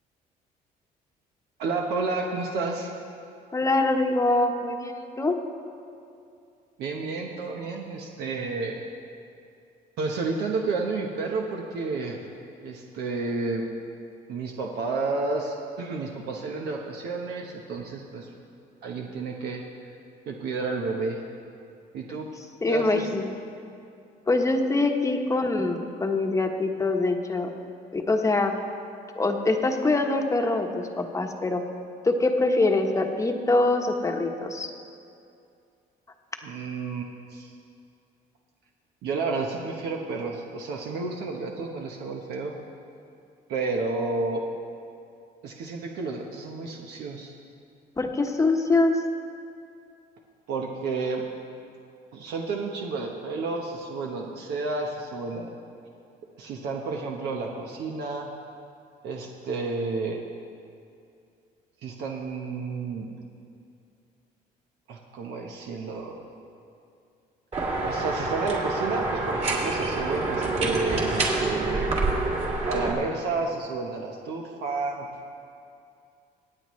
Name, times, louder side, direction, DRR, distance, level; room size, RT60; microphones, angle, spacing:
voice 1, 1.6-2.9 6.8-8.8 10.0-12.2 12.6-13.6 14.3-18.3 18.8-19.6 20.3-21.2 21.9-22.3 22.7-23.1 36.4-37.5 39.0-42.5 43.5-44.4 45.4-47.3 50.5-51.2 52.1-55.5 56.4-58.3 59.0-60.2 61.8-63.1 64.9-66.2 67.8-71.9 72.7-75.1, right 3 dB, 80° right, 0 dB, 1.1 m, -31 dB
voice 2, 3.5-5.3 22.6-23.3 24.3-27.5 27.9-28.5 29.2-31.6 32.0-34.7 48.0-49.0, left 2 dB, 20° left, 4 dB, 1.1 m, -24 dB
Hotel Door Opening, 67.5-72.9, right 2 dB, 40° right, 2.4 m, -27 dB
25.5 x 8.7 x 3.2 m, 2.5 s
cardioid pair, 110°, 17 cm